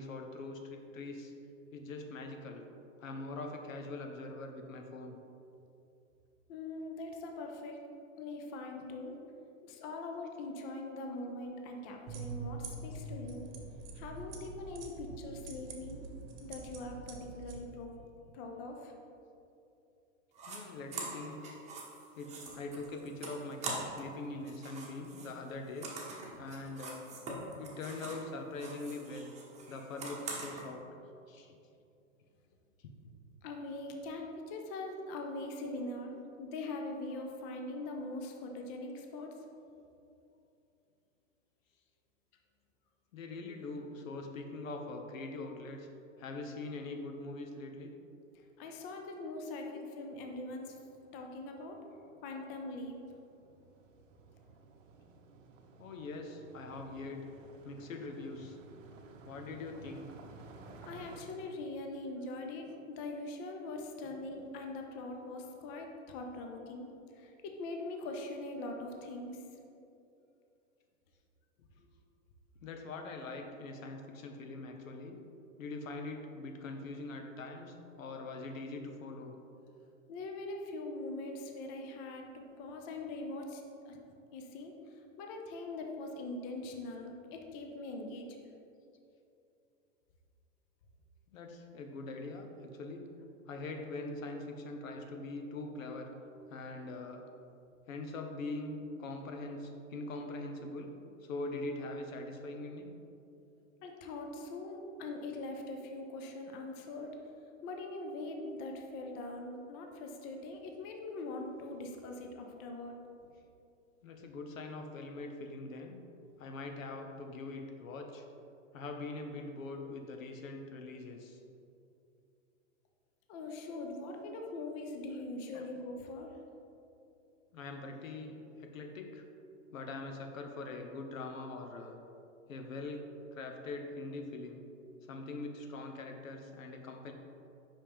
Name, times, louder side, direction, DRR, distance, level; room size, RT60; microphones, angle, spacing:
voice 1, 0.0-1.3 1.7-2.6 3.0-5.2 20.4-21.6 22.2-25.9 26.4-27.1 27.6-29.3 29.7-31.0 31.3-31.6 32.8-32.9 43.1-45.9 46.2-47.9 51.9-52.2 55.8-57.3 57.6-58.6 59.2-60.2 71.8-71.9 72.6-75.2 75.6-79.4 91.3-93.1 93.5-96.1 96.5-97.3 97.9-100.9 101.2-102.9 114.0-116.0 116.4-118.3 118.7-121.4 125.5-125.7 127.5-129.2 129.7-132.0 132.5-134.6 135.0-137.1, left 2 dB, 90° left, 4 dB, 0.8 m, -43 dB
voice 2, 6.5-7.8 8.2-9.2 9.6-13.5 13.9-16.0 16.4-17.9 18.3-18.9 33.4-39.3 48.6-50.8 51.1-51.8 52.2-53.0 60.8-69.4 80.1-84.0 84.3-84.8 85.2-88.3 103.8-107.1 107.6-113.0 123.3-126.3, left 2 dB, 25° left, 2 dB, 0.4 m, -42 dB
sound 1, 12.1-17.6, right 3 dB, 45° right, 1.0 m, -45 dB
sound 2, 20.3-20.6 20.9-24.1 24.4-28.3 28.5-30.6, right 3 dB, 15° right, 0.9 m, -44 dB
sound 3, 50.2-61.3, right 4 dB, 70° right, 0.8 m, -56 dB
5.4 x 5.1 x 3.5 m, 2.7 s
hypercardioid pair, 135°, 39 cm